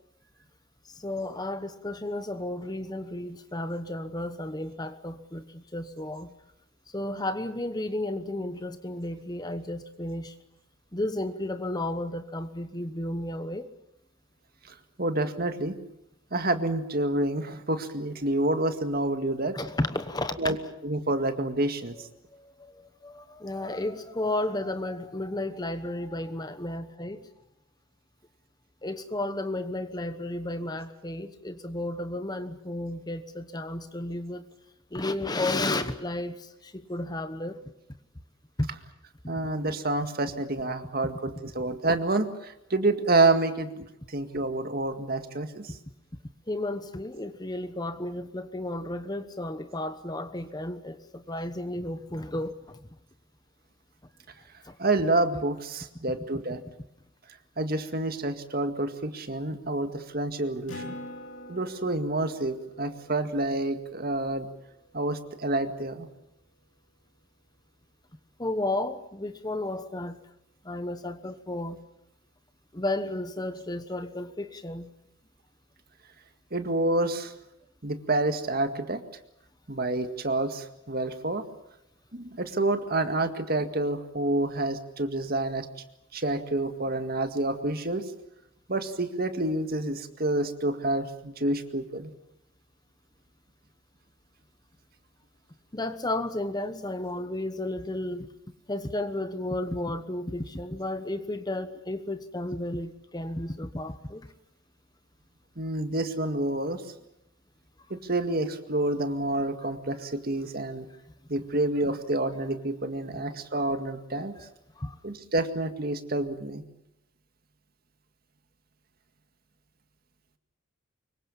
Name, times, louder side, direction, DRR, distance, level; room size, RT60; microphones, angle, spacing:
voice 1, 0.9-6.3 6.9-10.3 10.9-13.7 19.5-20.5 22.3-27.2 28.8-34.5 34.9-37.6 38.6-38.7 46.5-52.8 54.7-54.8 68.4-70.2 70.6-71.8 72.7-74.9 95.7-98.3 98.7-104.3 114.8-115.0, left 1 dB, 20° left, 10 dB, 1.1 m, -33 dB
voice 2, 14.7-15.8 16.3-19.6 20.4-20.6 20.8-22.1 39.3-45.8 54.8-56.6 57.6-61.0 61.5-64.5 64.9-66.1 76.5-77.3 77.8-79.0 79.7-81.4 82.1-85.7 86.1-88.1 88.7-92.1 105.6-106.8 107.9-110.9 111.3-114.3 115.0-116.6, right 2 dB, 45° right, 7 dB, 2.0 m, -28 dB
Acoustic guitar, 60.7-65.6, left 1 dB, 70° left, 3.3 m, -46 dB
25.5 x 23.0 x 7.2 m, 0.82 s
head